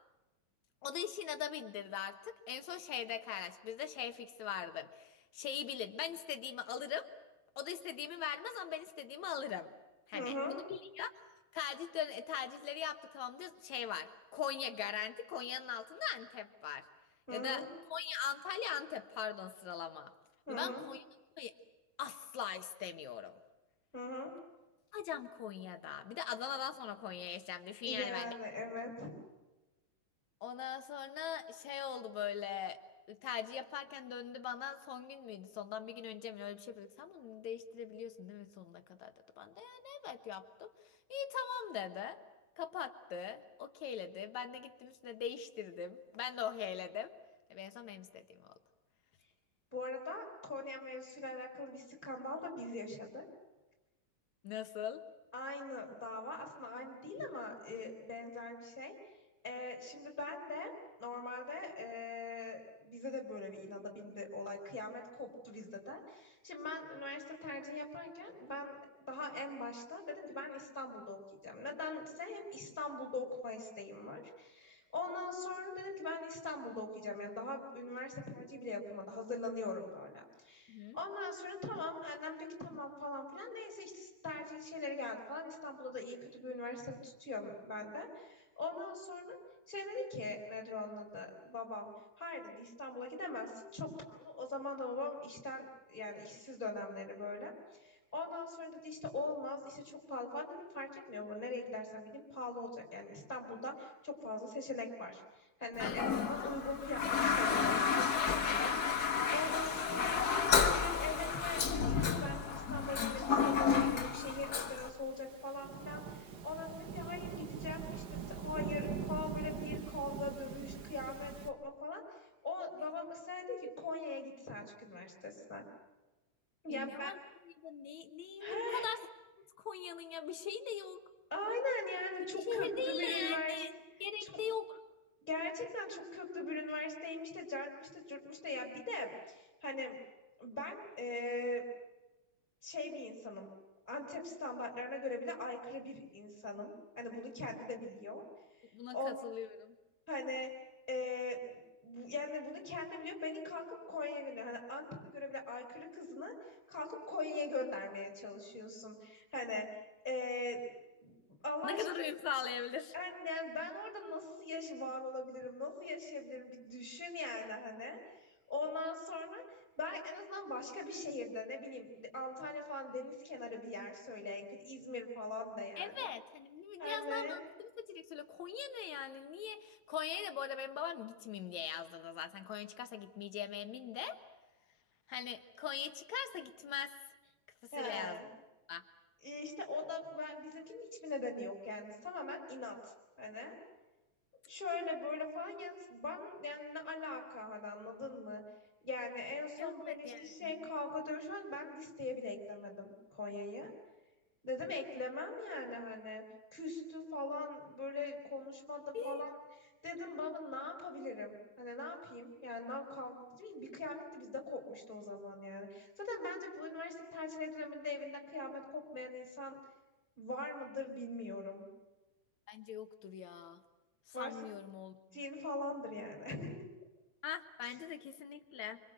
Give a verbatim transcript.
O da işi inada bindirdi artık. En son şeyde kararlaştık. Bizde şey fiksi vardır. Şeyi bilir. Ben istediğimi alırım. O da istediğimi vermez ama ben istediğimi alırım. Hani Hı bunu hı. biliyor. Tercih dön- e, tercihleri yaptık, tamam diyoruz. Şey var. Konya garanti. Konya'nın altında Antep var. Hı Ya da hı. Konya, Antalya, Antep, pardon, sıralama. Hı Ve ben hı. Konya'yı asla istemiyorum. Hı hı. Hocam Konya'da. Bir de Adana'dan sonra Konya'ya geçeceğim. Düşün yani ben. Yani evet. Ondan sonra şey oldu böyle, tercih yaparken döndü bana, son gün müydü, sondan bir gün önce mi, öyle bir şey yapıyorduk. Sen bunu değiştirebiliyorsun değil mi sonuna kadar, dedi. Ben de yani evet yaptım. İyi tamam dedi. Kapattı. Okeyledi. Ben de gittim üstüne değiştirdim. Ben de okeyledim. Ve en son benim istediğim oldu. Bu arada Konya mevzusuyla alakalı bir skandal da biz yaşadık. Nasıl? Aynı dava, aslında aynı değil ama e, benzer bir şey. E, şimdi ben de normalde e, bize de böyle bir inada bindi olay. Kıyamet koptu bizde de. Şimdi ben üniversite tercihi yaparken ben daha en başta dedim ki ben İstanbul'da okuyacağım. Nedense hep İstanbul'da okuma isteğim var. Ondan sonra dedim ki ben İstanbul'da okuyacağım. Yani daha üniversite tercihi bile yapılmadı. Hazırlanıyorum böyle. Hı. Ondan sonra tamam, annem diyor ki tamam falan filan. Neyse işte tercih şeyleri geldi falan. İstanbul'da da iyi kötü bir üniversite tutuyor bende. Ondan sonra şey dedi ki, nedir onun adı, babam. Hayır dedi, İstanbul'a gidemezsin, çok pahalı. O zaman da babam işten, yani işsiz dönemleri böyle. Ondan sonra dedi işte olmaz, işte çok pahalı falan, dedim fark etmiyor mu? Nereye gidersen gideyim pahalı olacak. Yani İstanbul'da çok fazla seçenek var. Hani en azından uygun fiyatlı seçenekler var. Ondan sonra dedim evet, yani işte ben İstanbul'a gidip böyle büyük şehir işte nasıl olacak falan filan. Ona dedim ki hayır gideceğim, işte hayır falan, böyle bir kavga dövüş, kıyamet kopma falan. O babam mesela dedi ki Konya'ya git Selçuk Üniversitesi'ne. Ya Ne var ben Konya'da? Ne, neyi bu kadar s- Konya'nın ya, bir şey de yok. aynen yani Bir çok şehir köklü değil de bir üniversite. yani. Gerek de Çok yok. gerçekten çok köklü bir üniversiteymiş de cartmış da curtmuş da, ya bir de hani ben eee, şey bir insanım. Antep standartlarına göre bile aykırı bir insanım. Hani bunu kendi de biliyor. Buna O katılıyorum. hani eee, bu, yani bunu kendi biliyor. Beni kalkıp Konya'ya gönderiyor. Hani Antep'e göre bile aykırı kızını kalkıp Konya'ya göndermeye çalışıyorsun. Hani eee, Allah Ne kadar aşkına, uyum sağlayabilir? yani, yani ben orada nasıl yaşı var olabilirim? Nasıl yaşayabilirim? Bir düşün yani hani. Ondan sonra ben en azından başka bir şehirde, ne bileyim, Antalya falan, deniz kenarı bir yer söyle en kötü, İzmir falan da yani. Evet, hani bir- biraz daha Hani mantıklı bir seçenek söyle. Konya ne yani? Niye? Konya'ya da bu arada benim babam gitmeyeyim diye yazdırdı zaten. Konya çıkarsa gitmeyeceğime emin de. Hani Konya çıkarsa gitmez kafasıyla yazdı. he. E işte o da, ben bizimkinin hiçbir nedeni yok yani, tamamen inat hani, şöyle böyle falan, yani ben yani ne alaka hani, anladın mı? Yani en son böyle Evet işte şey yani. kavga dövüş falan, ben listeye bile eklemedim Konya'yı. Dedim eklemem yani, hani küstü falan, böyle konuşmadı falan. Dedim baba ne yapabilirim? Hani ne yapayım? Yani ne yap- kavga değil mi? Bir kıyamet de bizde kopmuştu o zaman yani. Zaten bence bu üniversite tercihleri döneminde evinde kıyamet kopmayan insan var mıdır bilmiyorum. Bence yoktur ya. Varsa Sanmıyorum olduğunu. cin falandır yani. Ah, bence de kesinlikle.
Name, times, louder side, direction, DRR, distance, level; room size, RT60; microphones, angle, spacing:
voice 1, 0.8-7.1 7.6-9.7 10.1-11.1 11.5-16.9 17.3-17.6 17.9-20.1 20.5-21.0 21.4-21.5 22.0-23.3 24.9-28.3 30.4-32.8 33.1-40.7 41.1-42.2 42.6-47.1 47.5-48.4 54.4-55.0 80.7-81.0 105.8-106.5 126.7-127.2 127.6-129.0 129.7-131.0 132.3-133.7 134.0-134.8 148.7-149.8 161.6-162.9 175.8-184.2 185.1-186.9 187.8-188.2 188.7-188.8 199.6-200.5 208.9-209.3 222.5-223.6 224.2-225.0 227.2-228.8, left 9 dB, 70° left, 9 dB, 2.6 m, -41 dB
voice 2, 10.1-10.6 17.3-17.7 20.5-20.8 23.9-24.3 27.8-29.1 49.7-53.2 55.3-59.0 59.4-60.7 61.0-89.4 89.7-91.9 92.2-108.1 108.4-125.6 126.6-127.1 128.4-128.9 131.3-133.6 134.2-134.5 135.3-140.0 140.4-141.6 142.6-143.5 143.9-148.2 148.9-149.3 150.1-150.5 150.9-159.7 160.0-160.6 161.0-161.1 161.4-162.1 162.9-169.4 169.8-176.1 176.8-177.4 187.7-188.3 189.2-192.9 193.2-193.5 194.5-198.4 198.8-203.7 204.4-206.2 206.5-209.4 209.8-219.6 220.2-221.7 224.1-224.5 225.1-226.7 227.7-227.8, left 3 dB, 15° left, 2 dB, 4.7 m, -41 dB
Toilet flush, 105.8-114.9, left 6 dB, 45° left, 1.3 m, -32 dB
Thunderstorm / Rain, 113.8-121.5, right 7 dB, 45° right, 1.4 m, -43 dB
26.0 x 25.0 x 7.9 m, 1.1 s
omnidirectional pair, 3.4 m